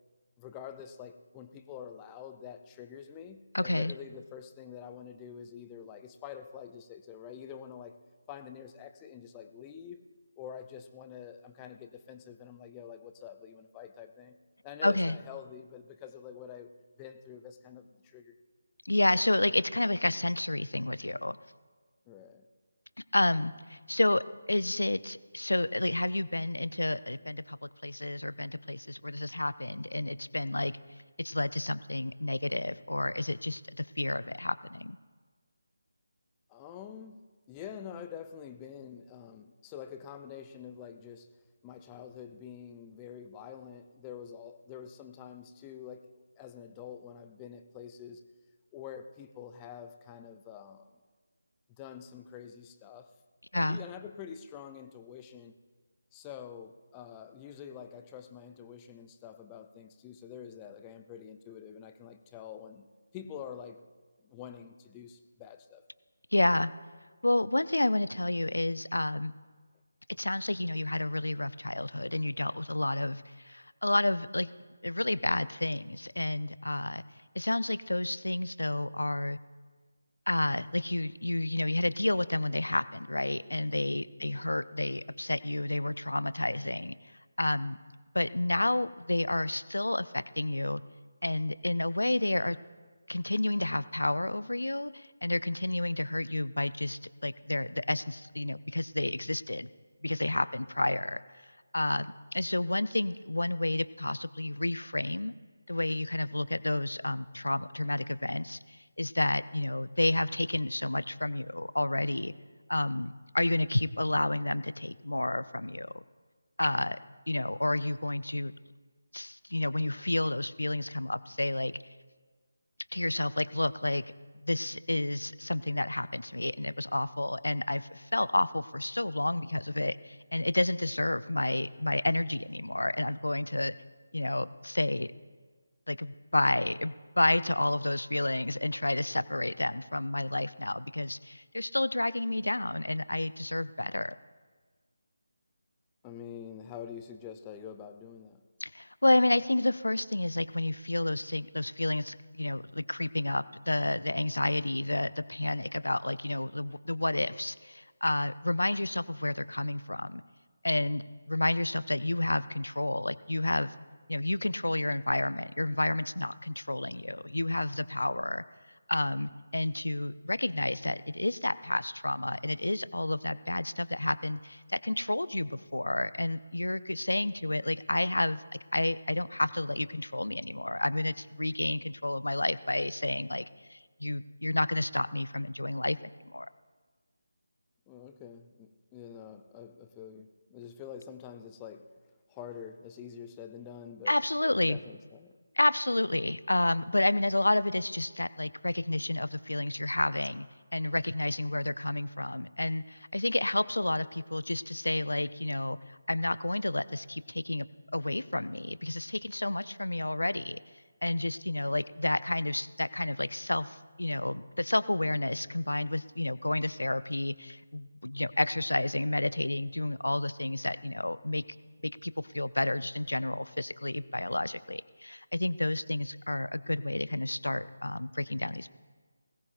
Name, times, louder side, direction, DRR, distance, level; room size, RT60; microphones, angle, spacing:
voice 1, 0.4-8.0 8.3-10.0 10.4-14.4 14.6-18.4 22.1-22.5 36.5-41.3 41.6-46.1 46.4-48.2 48.7-50.9 51.7-53.1 53.5-55.5 56.1-62.9 63.1-63.9 64.2-65.8 84.2-84.5 146.0-148.4 187.9-192.0 192.3-194.2 194.6-195.4, left 8 dB, 15° left, 8 dB, 0.6 m, -46 dB
voice 2, 3.5-4.0 14.8-15.2 18.8-21.4 23.1-30.8 31.2-35.0 53.5-53.8 66.3-66.7 67.2-69.3 70.2-74.5 74.8-77.0 77.4-79.4 80.3-86.9 87.4-87.8 88.1-90.8 91.2-92.6 93.1-99.7 100.0-101.2 101.7-105.3 105.7-112.3 112.7-116.0 116.6-117.0 117.3-118.5 119.1-121.7 122.9-124.0 124.4-133.7 134.1-135.1 135.9-144.1 148.6-160.2 160.6-163.7 164.1-168.4 168.9-178.4 178.7-186.0 186.3-186.5 194.1-194.8 195.6-200.5 200.7-207.7 207.9-210.6 211.0-221.4 222.0-228.7, left 1 dB, 80° left, 16 dB, 0.4 m, -30 dB
20.0 x 17.0 x 2.6 m, 1.4 s
figure-of-eight pair, 155°, 0 cm